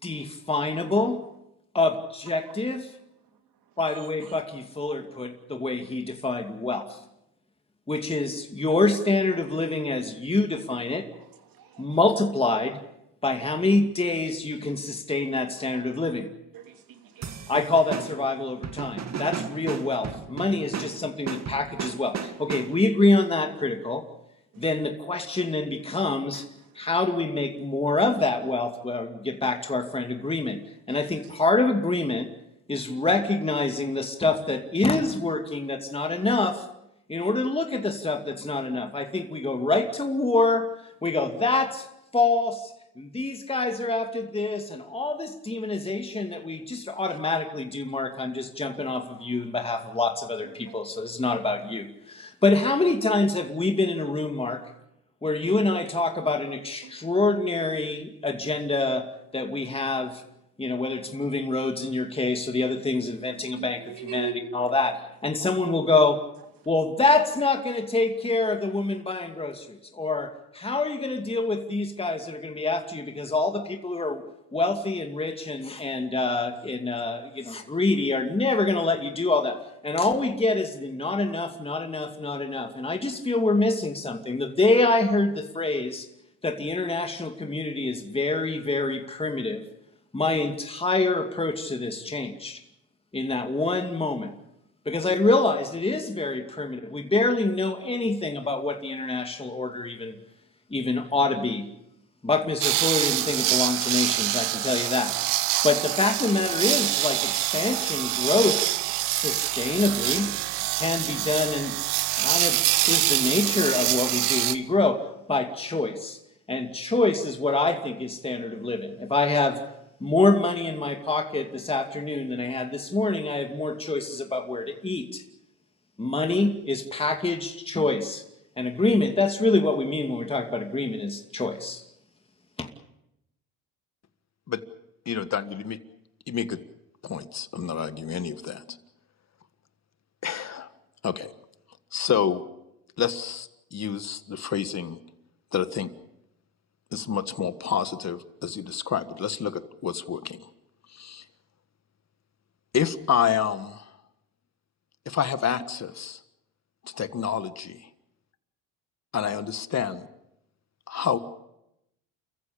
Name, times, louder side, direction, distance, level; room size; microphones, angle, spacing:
voice 1, 0.0-1.2 1.7-2.9 3.8-6.9 7.9-11.1 11.8-12.8 13.2-16.3 17.5-24.0 24.6-26.5 26.8-30.6 30.9-32.3 32.7-36.6 37.1-41.9 42.1-54.7 55.2-59.1 59.3-60.2 60.6-63.8 64.1-64.3 64.5-66.1 66.7-74.2 74.5-86.1 86.4-89.6 90.1-92.6 93.1-94.3 94.9-100.2 100.7-101.7 102.2-105.1 105.6-108.7 109.1-110.3 110.7-111.8 112.1-112.6 112.9-116.2 116.5-119.6 120.0-125.2 126.0-128.2 128.6-131.8 132.6-132.7, left 3 dB, 15° left, 2.5 m, -26 dB
voice 2, 3.8-4.4 4.9-5.3 11.1-12.0 16.5-17.4 21.6-21.8 24.5-24.6 26.2-26.4 26.7-26.9 30.9-31.0 37.2-37.6 38.2-38.3 47.1-47.2 48.7-48.8 49.2-49.3 50.4-50.8 56.8-57.1 63.3-64.7 65.6-65.9 69.1-69.2, right 7 dB, 55° right, 3.1 m, -41 dB
sound 1, 17.2-23.0, right 6 dB, 40° right, 2.3 m, -35 dB
sound 2, 102.6-114.6, right 18 dB, 75° right, 1.1 m, -25 dB
voice 3, 135.0-135.8 136.3-136.6 137.0-138.8 140.2-140.7 141.0-141.3 141.9-142.4 143.0-145.0 145.5-145.9 146.9-150.4 150.9-151.2 152.7-153.9 155.0-156.2 156.8-157.8 159.1-160.1 160.9-161.2, left 8 dB, 40° left, 1.6 m, -28 dB
30.0 x 14.5 x 8.7 m
supercardioid pair, 70°, 40 cm